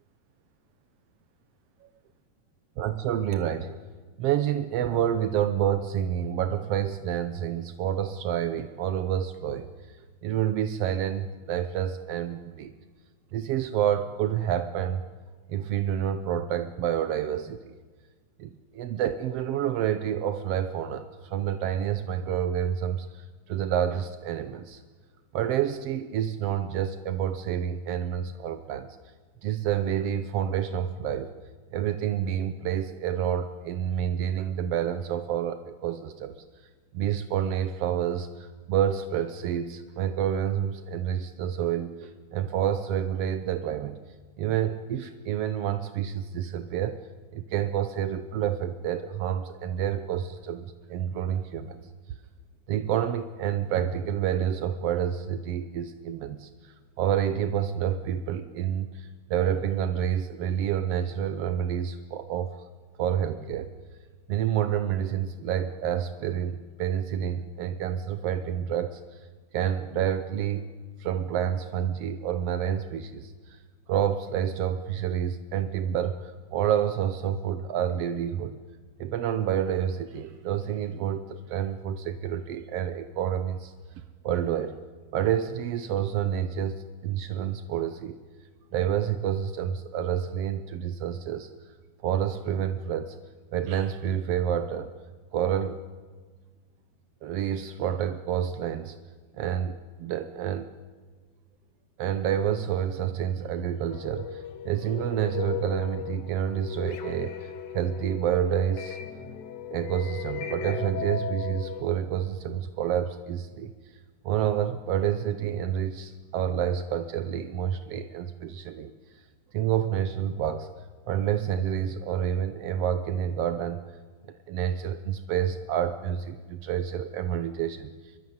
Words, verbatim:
Absolutely right. Imagine a world without birds singing, butterflies dancing, forests thriving, or rivers flowing. It would be silent, lifeless, and bleak. This is what could happen if we do not protect biodiversity. It, it- the incredible variety of life on Earth, from the tiniest microorganisms to the largest animals. Biodiversity is not just about saving animals or plants, it is the very foundation of life. Everything being plays a role in maintaining the balance of our ecosystems. Bees pollinate flowers, birds spread seeds, microorganisms enrich the soil, and forests regulate the climate. Even if even one species disappears, it can cause a ripple effect that harms entire ecosystems, including humans. The economic and practical values of biodiversity is immense. Over eighty percent of people in developing countries rely on natural remedies for, of, for healthcare. Many modern medicines like aspirin, penicillin, and cancer fighting drugs can directly from plants, fungi, or marine species. Crops, livestock, fisheries, and timber, all our sources of food are livelihood depend on biodiversity. Losing it would threaten food security and economies worldwide. Biodiversity is also nature's insurance policy. Diverse ecosystems are resilient to disasters. Forests prevent floods, wetlands purify water, coral reefs protect coastlines, and, and and diverse soil sustains agriculture. A single natural calamity cannot destroy a healthy biodiverse ecosystem, but a fragile species' poor ecosystems collapse easily. Moreover, biodiversity enriches our lives culturally, emotionally, and spiritually. Think of national parks, wildlife sanctuaries, or even a walk in a garden. Nature inspires art, music, literature, and meditation.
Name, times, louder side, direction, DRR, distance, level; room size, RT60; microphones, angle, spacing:
voice 1, 2.8-3.8 4.2-10.0 10.2-12.7 13.3-15.0 15.5-17.7 18.4-24.8 25.3-28.9 29.4-31.3 31.7-36.3 36.9-44.0 44.4-47.0 47.3-51.8 52.7-62.6 63.0-63.7 64.3-69.2 69.5-70.7 71.0-73.6 73.9-78.6 79.0-83.7 84.2-84.8 85.1-88.2 88.7-91.5 92.0-93.2 93.5-94.9 95.3-95.8 97.2-99.0 99.3-100.7 102.0-109.0 109.7-113.7 114.2-118.9 119.5-120.7 121.1-123.8 124.3-127.9, right 9 dB, 75° right, 10 dB, 1.4 m, -28 dB
sound 1, 103.9-111.8, left 8 dB, 90° left, 3.3 m, -36 dB
24.0 x 22.5 x 9.6 m, 1.5 s
omnidirectional pair, 3.9 m